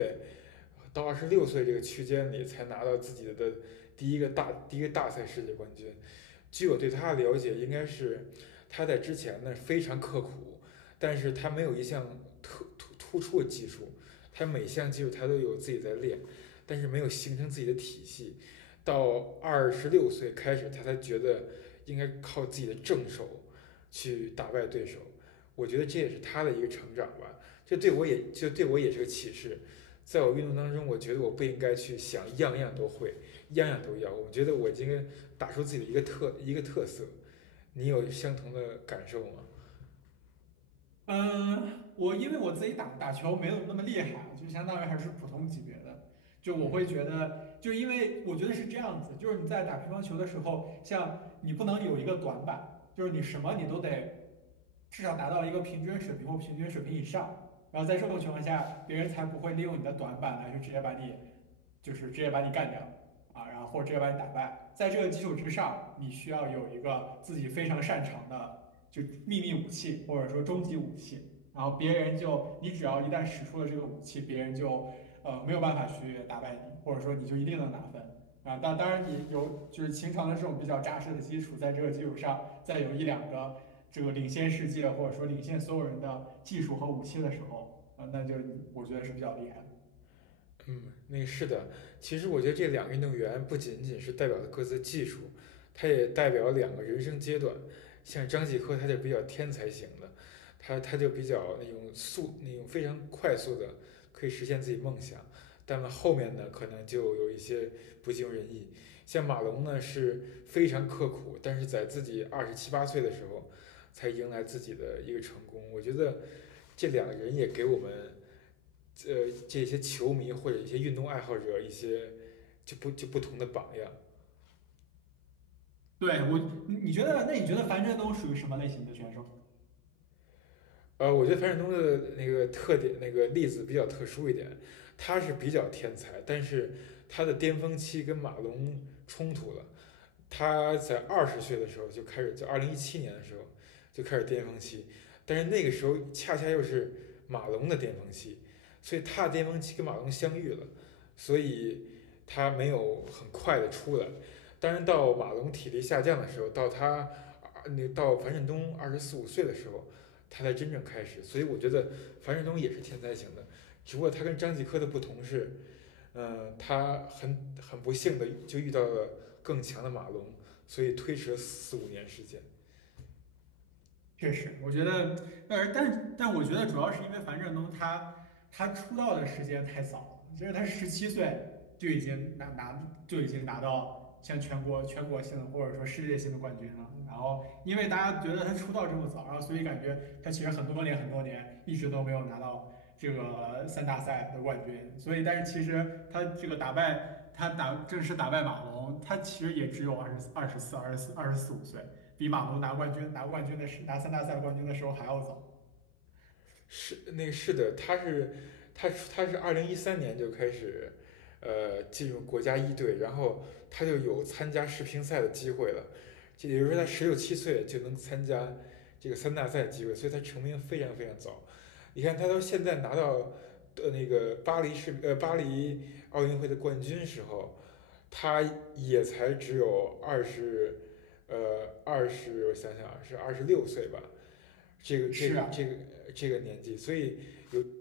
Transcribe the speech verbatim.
到二十六岁这个区间里才拿到自己的第一个大第一个大赛世界冠军。据我对他的了解，应该是他在之前呢非常刻苦，但是他没有一项特突突出的技术，他每项技术他都有自己在练，但是没有形成自己的体系。到二十六岁开始，他才觉得应该靠自己的正手去打败对手。我觉得这也是他的一个成长吧，这对我也就对我也是个启示。在我运动当中，我觉得我不应该去想样样都会，样样都要。我觉得我应该打出自己的一个特一个特色。你有相同的感受吗？嗯，我因为我自己打打球没有那么厉害，就相当于还是普通级别的。就我会觉得，就因为我觉得是这样子，就是你在打乒乓球的时候，像你不能有一个短板，就是你什么你都得至少达到一个平均水平或平均水平以上。然后在这种情况下，别人才不会利用你的短板来去直接把你，就是直接把你干掉啊，然后或者直接把你打败。在这个基础之上，你需要有一个自己非常擅长的就秘密武器或者说终极武器，然后别人就你只要一旦使出了这个武器，别人就呃没有办法去打败你，或者说你就一定能拿分啊。当当然你有就是形成了这种比较扎实的基础，在这个基础上再有一两个这个领先世界或者说领先所有人的技术和武器的时候，啊，那就我觉得是比较厉害的。嗯，那是的。其实我觉得这两个运动员不仅仅是代表了各自技术，他也代表两个人生阶段。像张继科，他就比较天才型的，他他就比较那种速那种非常快速的可以实现自己梦想。但后面呢，可能就有一些不尽如人意。像马龙呢，是非常刻苦，但是在自己二十七八岁的时候，才迎来自己的一个成功。我觉得这两个人也给我们，呃，这些球迷或者一些运动爱好者一些就不就不同的榜样。对我，你觉得？那你觉得樊振东属于什么类型的选手？呃，我觉得樊振东的那个特点，那个例子比较特殊一点，他是比较天才，但是他的巅峰期跟马龙冲突了。他在二十岁的时候就开始，就二零一七年的时候就开始巅峰期，但是那个时候恰恰又是马龙的巅峰期，所以他的巅峰期跟马龙相遇了，所以他没有很快的出来。当然到马龙体力下降的时候，到他那到樊振东二十四五岁的时候，他才真正开始。所以我觉得樊振东也是天才型的，只不过他跟张继科的不同是，呃，他很很不幸的就遇到了更强的马龙，所以推迟了四五年时间。确实，我觉得，呃，但但我觉得主要是因为樊振东他他出道的时间太早，就是他十七岁就已经拿拿就已经拿到像全国全国性的或者说世界性的冠军了。然后因为大家觉得他出道这么早，然后所以感觉他其实很多年很多年一直都没有拿到这个三大赛的冠军。所以但是其实他这个打败他打正式打败马龙，他其实也只有二十二十四二十四二十四五岁。比马龙拿冠军、拿冠军的拿三大赛冠军的时候还要早。是那个是的，他是他他是二零一三年就开始，呃，进入国家一队，然后他就有参加世乒赛的机会了。也就是说，他十六七岁就能参加这个三大赛的机会，所以他成名非常非常早。你看，他到现在拿到呃那个巴黎世呃巴黎奥运会的冠军时候，他也才只有二十。呃，二十，我想想是二十六岁吧，这个这个、啊、这个这个年纪，所以有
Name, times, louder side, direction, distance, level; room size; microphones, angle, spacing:
voice 1, 0.0-25.1 25.6-37.1 37.7-39.7 46.6-46.7 90.7-118.2 119.0-122.1 122.7-124.0 131.0-140.1 140.3-146.9 147.3-150.9 151.2-151.8 152.3-160.0 160.3-165.6 166.0-169.1 169.4-170.4 170.7-172.4 206.7-230.8 231.3-234.1 234.4-234.5 234.8-237.6, left 12 dB, 85° left, 0.6 m, -33 dB
voice 2, 41.1-46.0 46.4-47.4 47.6-51.2 51.4-52.6 53.0-54.1 54.9-57.3 57.7-61.2 61.8-62.9 63.3-68.5 68.9-71.3 71.5-78.1 78.4-83.6 83.9-87.7 88.0-89.7 126.0-129.3 174.2-178.1 178.5-181.4 181.8-183.9 184.2-192.7 193.0-201.9 202.2-205.4 235.1-235.5, right 5 dB, 45° right, 1.1 m, -34 dB
8.6 x 4.4 x 6.7 m
hypercardioid pair, 85°, 43 cm